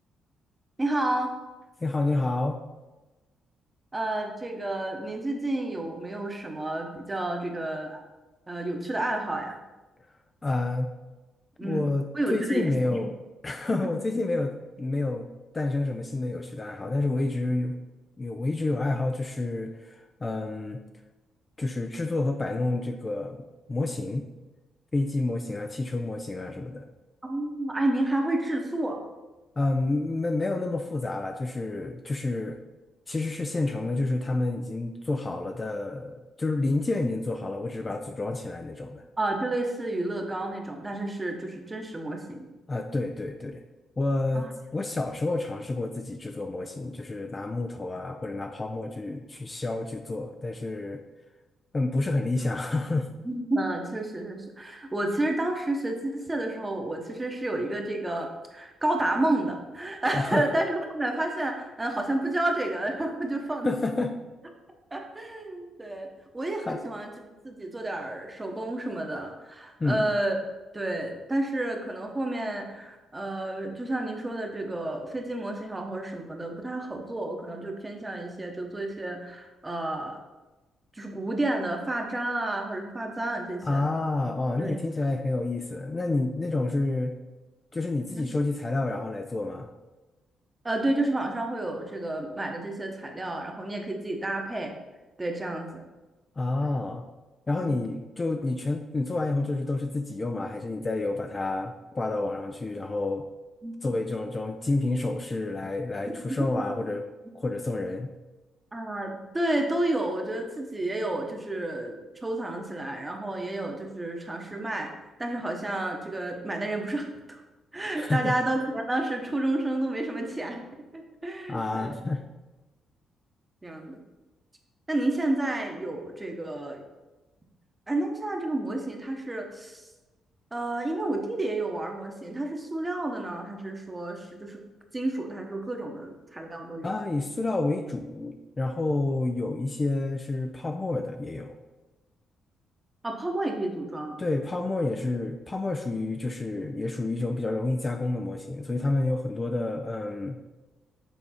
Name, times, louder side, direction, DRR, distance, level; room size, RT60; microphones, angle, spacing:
voice 1, 0.8-1.3 3.9-8.0 8.5-9.6 11.6-11.8 12.1-13.0 13.7-13.9 27.2-29.0 39.2-42.4 44.3-44.5 53.2-63.7 64.9-66.1 66.3-67.1 67.4-70.4 70.7-80.2 80.9-84.0 84.6-84.8 88.1-88.3 90.6-94.7 95.2-95.8 96.6-96.7 97.6-97.8 103.6-103.7 106.4-106.6 108.7-114.9 115.2-117.4 117.7-120.6 120.9-122.0 123.6-124.0 124.9-126.8 127.9-129.8 130.5-134.6 134.9-136.9 143.0-144.2, right 1 dB, 20° right, 3 dB, 1.0 m, -30 dB
voice 2, 1.8-2.6 10.4-10.9 11.6-13.2 13.4-14.5 14.8-15.3 15.5-17.8 18.2-20.8 21.6-24.3 24.9-26.8 29.6-32.6 33.1-39.0 42.7-43.6 44.0-51.0 51.7-53.1 60.1-60.5 63.6-64.1 66.7-66.8 69.8-70.1 83.6-87.1 87.7-89.7 96.4-97.0 97.5-103.2 103.8-107.0 107.3-108.1 118.0-118.4 121.5-122.2 136.8-141.6 144.2-150.4, left 2 dB, 25° left, 5 dB, 0.4 m, -29 dB
7.0 x 3.5 x 4.3 m, 1.1 s
cardioid pair, 90°, 0 cm